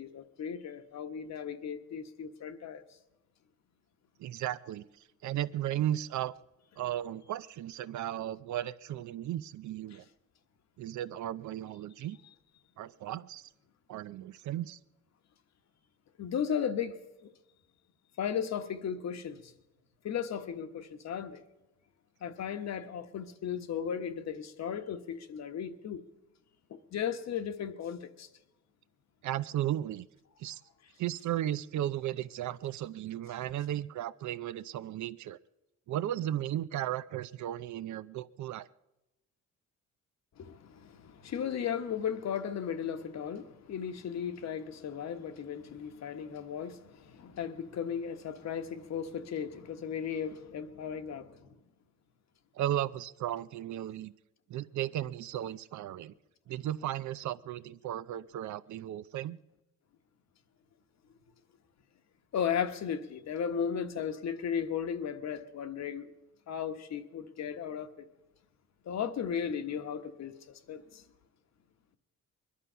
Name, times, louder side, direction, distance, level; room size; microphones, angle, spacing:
voice 1, 0.0-2.8 16.2-17.0 17.2-17.3 18.2-19.5 20.0-21.4 22.2-26.0 26.7-28.3 40.4-51.5 62.3-66.1 66.5-68.1 68.8-71.0, left 8 dB, 60° left, 1.2 m, -36 dB
voice 2, 4.2-6.3 6.8-10.1 10.8-12.2 12.8-13.5 13.9-14.8 29.2-30.1 30.4-30.6 31.0-35.4 35.9-38.7 52.5-54.1 54.5-56.1 56.5-59.4, right 12 dB, 70° right, 0.6 m, -35 dB
21.5 x 11.5 x 5.6 m
cardioid pair, 90°, 30 cm